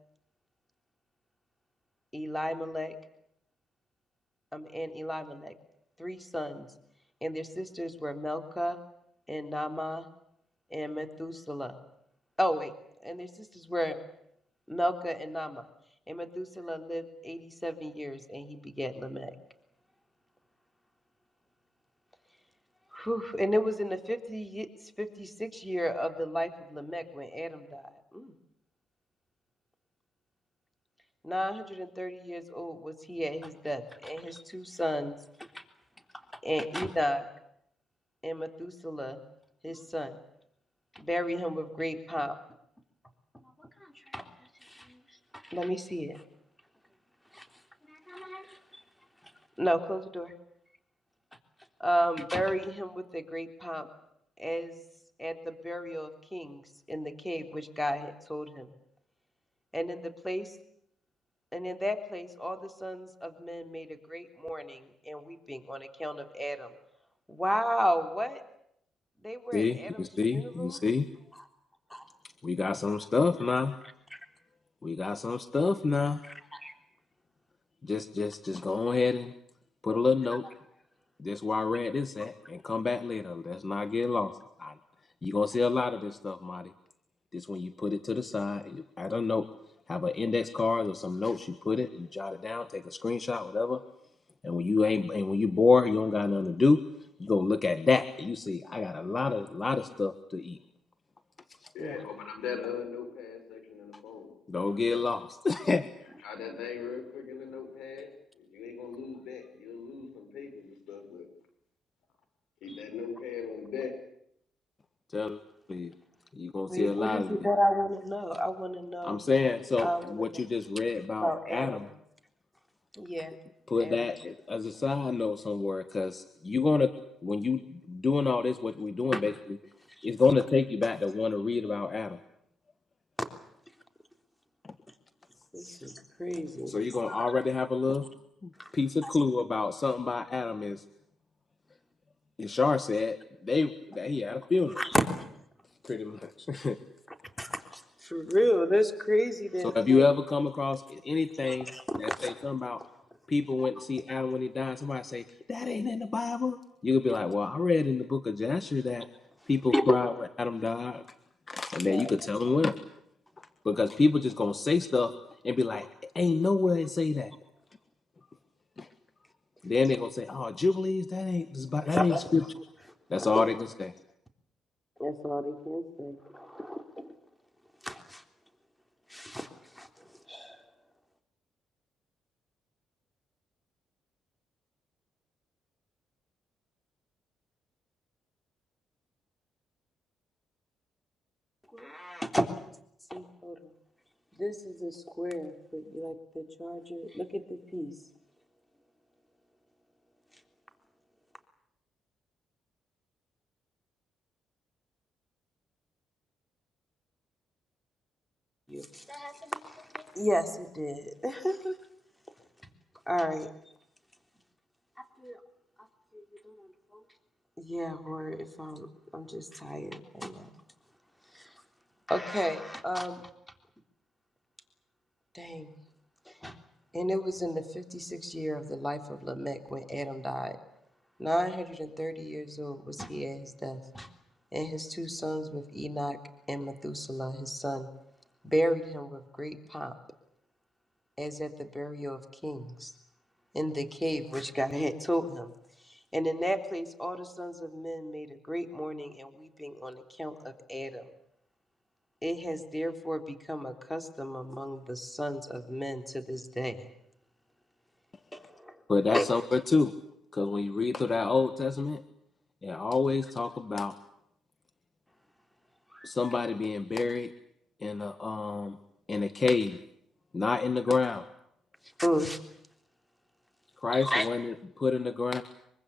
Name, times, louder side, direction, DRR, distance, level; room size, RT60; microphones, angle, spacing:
voice 1, 2.1-2.9 4.5-5.5 6.0-6.7 7.2-8.8 9.3-10.1 10.7-11.8 12.4-12.7 13.0-14.0 14.7-15.7 16.1-19.4 22.9-24.7 25.0-28.3 31.2-35.2 35.5-35.6 36.4-37.3 38.2-39.2 39.6-40.2 41.0-42.4 43.6-44.2 44.6-45.0 45.3-46.2 47.3-47.5 47.9-48.8 49.2-49.3 49.6-50.3 51.8-53.9 54.4-54.8 55.2-56.6 56.9-58.7 59.7-60.6 61.5-66.7 67.3-68.4 69.2-70.8 71.9-72.0 74.1-74.2 76.5-76.7 101.8-102.0 116.7-119.2 119.8-120.5 121.2-121.9 122.9-123.4 123.8-124.1 129.1-129.2 130.0-130.1 133.2-133.3 135.5-136.8 137.0-137.3 137.9-138.0 138.6-138.7 139.0-139.1 144.8-145.0 147.4-150.0 151.4-152.3 157.1-157.2 159.7-160.0 161.9-162.1 166.3-166.4 171.9-172.2 173.2-173.4 175.0-177.0 177.8-178.2 179.1-180.6 191.7-192.7 193.1-193.7 194.3-197.9 208.7-211.8 213.1-213.5 215.0-215.4 216.1-217.0 217.6-220.5 221.3-221.5 222.1-223.3 225.3-225.8 226.3-226.6 226.9-230.6 231.2-234.1 234.5-236.2 236.5-237.9 238.4-239.9 241.2-242.9 243.5-245.5 245.9-251.1 252.2-256.9 258.3-258.8 259.1-259.3 265.9-266.1 272.0-272.4 273.9-274.3, equal, 5° left, 6 dB, 3.5 m, -33 dB
voice 2, 69.5-71.1 72.4-73.8 74.8-76.2 77.8-79.3 79.8-80.4 81.2-84.3 84.6-84.7 85.2-86.7 87.3-89.5 89.9-93.8 94.4-96.8 97.2-100.6 101.6-101.7 104.5-105.8 115.1-115.4 115.7-115.9 116.3-117.4 119.0-121.9 123.7-126.9 127.2-129.3 130.0-132.2 134.6-134.7 135.7-135.8 136.7-138.1 138.4-140.8 142.4-143.2 143.4-144.8 145.8-146.8 149.7-152.8 153.3-156.6 156.8-159.1 159.5-160.1 160.4-161.0 161.5-162.8 163.6-165.1 165.4-167.3 168.8-168.9 169.6-172.4 173.1-173.5 173.8-173.9 258.9-259.9 260.3-262.0 262.6-263.9 266.0-267.3 267.8-268.8 269.1-269.8 270.3-271.2 273.8-275.4, left 4 dB, 30° left, 10 dB, 1.5 m, -28 dB
voice 3, 101.7-104.4 104.7-105.0 106.2-111.3 112.6-113.9, left 7 dB, 85° left, 8 dB, 6.4 m, -40 dB
24.5 x 24.0 x 8.6 m, 0.72 s
cardioid pair, 90°, 0 cm